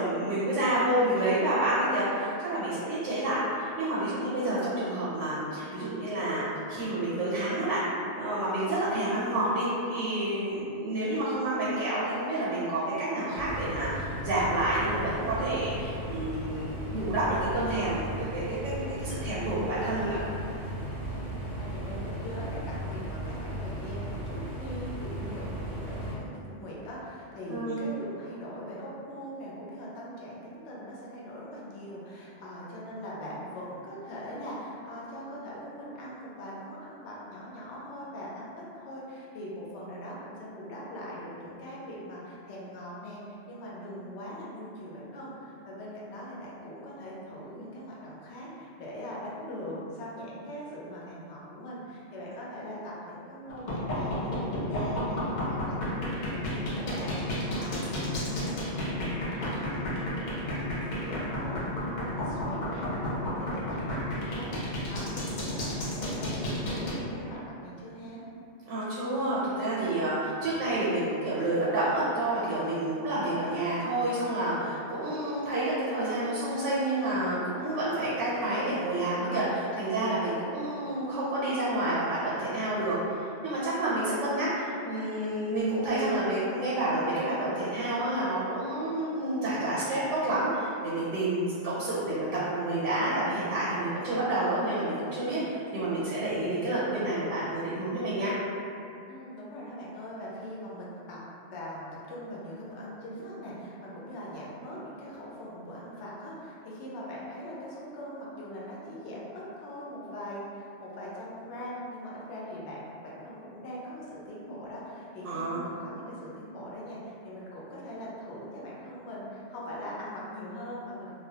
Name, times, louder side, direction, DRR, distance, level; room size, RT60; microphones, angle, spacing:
voice 1, 0.0-7.8 8.1-20.2 27.5-27.8 68.7-98.3 115.2-115.6, right 1 dB, 85° right, -8 dB, 0.9 m, -29 dB
sound 1, 13.3-26.2, equal, 60° right, 0.7 m, -36 dB
voice 2, 21.1-38.5 38.7-58.0 58.2-68.2 99.1-101.2 101.5-121.1, equal, 75° left, -6 dB, 0.9 m, -41 dB
sound 2, 53.5-66.9, left 1 dB, 60° left, 0.5 m, -32 dB
2.2 x 2.0 x 2.7 m, 2.7 s
omnidirectional pair, 1.2 m